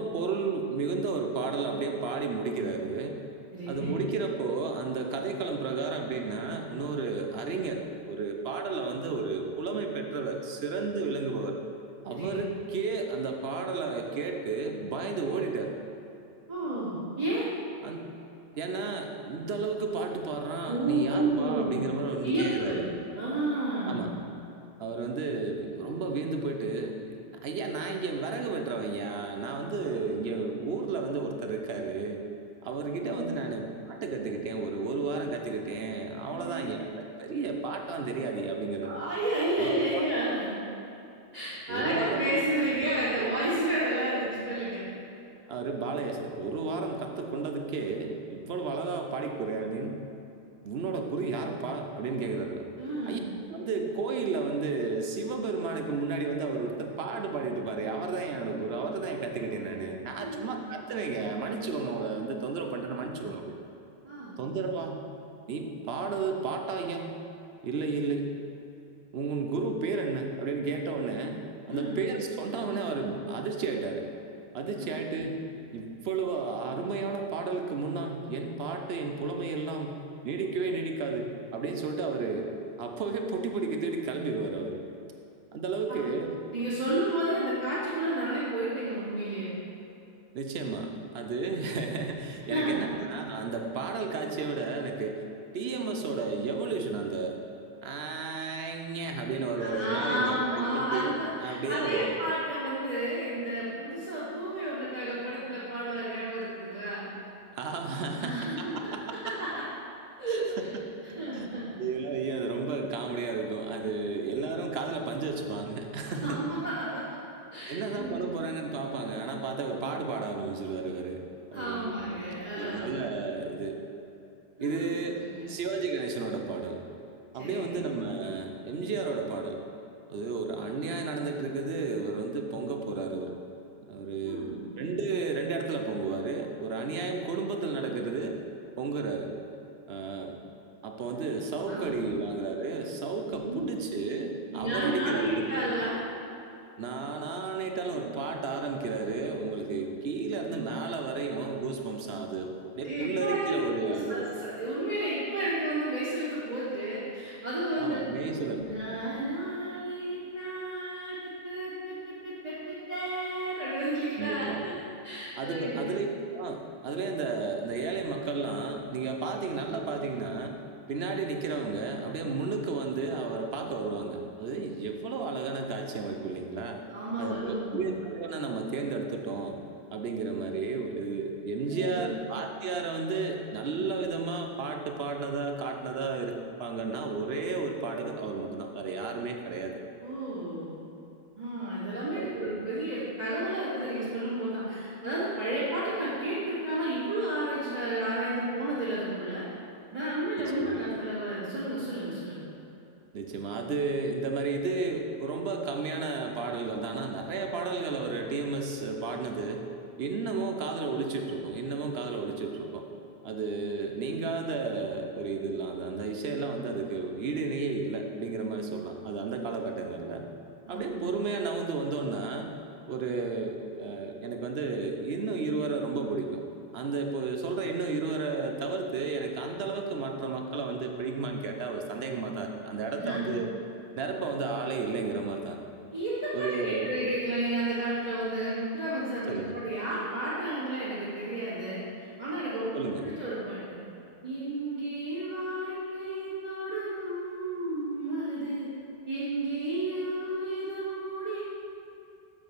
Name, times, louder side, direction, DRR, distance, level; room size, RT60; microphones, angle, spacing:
voice 1, 0.0-3.2 3.7-11.6 12.0-15.7 17.8-18.0 18.5-22.8 23.9-24.1 24.8-32.2 32.6-39.0 39.6-40.0 41.7-42.3 43.2-43.3 44.1-44.2 45.5-50.0 50.6-52.7 53.1-53.2 53.5-63.5 64.4-65.0 65.5-67.1 67.6-68.3 69.1-71.4 71.7-74.1 74.5-75.4 75.7-82.5 82.8-84.8 85.5-86.5 87.4-87.5 90.3-95.2 95.5-97.4 97.8-101.1 101.4-102.2 107.5-109.4 110.3-110.9 111.3-111.5 111.8-116.5 117.7-121.2 121.5-122.0 122.5-123.8 124.6-125.2 125.5-126.8 127.3-129.6 130.1-133.4 133.8-138.4 138.8-139.3 139.9-140.4 140.8-145.7 146.8-154.3 157.8-158.8 164.2-164.6 165.4-166.1 166.3-170.6 170.9-176.8 177.2-179.6 179.9-189.8 192.1-192.5 200.3-200.8 203.1-209.6 210.0-212.9 213.2-220.3 220.7-222.5 222.9-226.4 226.7-233.5 234.0-235.6 236.3-237.0 239.3-239.5 242.7-243.0, right 4 dB, 80° right, 4 dB, 1.0 m, -32 dB
voice 2, 3.5-3.9 12.1-12.4 16.5-17.5 20.7-21.8 22.2-22.8 23.1-24.1 33.0-33.2 36.3-36.7 38.8-40.5 41.3-44.8 52.8-53.2 60.2-60.5 64.0-64.4 71.7-72.0 74.8-74.9 85.9-86.0 86.5-89.5 92.5-92.9 99.6-107.1 108.1-108.9 109.2-109.6 110.2-110.7 111.0-111.7 116.0-117.0 117.5-118.2 121.5-122.9 124.6-125.5 127.4-127.8 134.2-134.6 141.6-142.1 143.3-143.7 144.1-144.2 144.5-146.0 147.9-148.1 152.8-158.1 158.5-166.0 176.9-177.9 181.7-182.2 190.0-190.8 191.4-199.4 199.9-202.5 220.7-221.2 233.0-233.2 235.9-241.8 242.2-243.8 244.2-248.7 249.1-251.4, right 1 dB, 40° right, -14 dB, 2.4 m, -32 dB
7.5 x 7.0 x 4.6 m, 2.8 s
omnidirectional pair, 1.0 m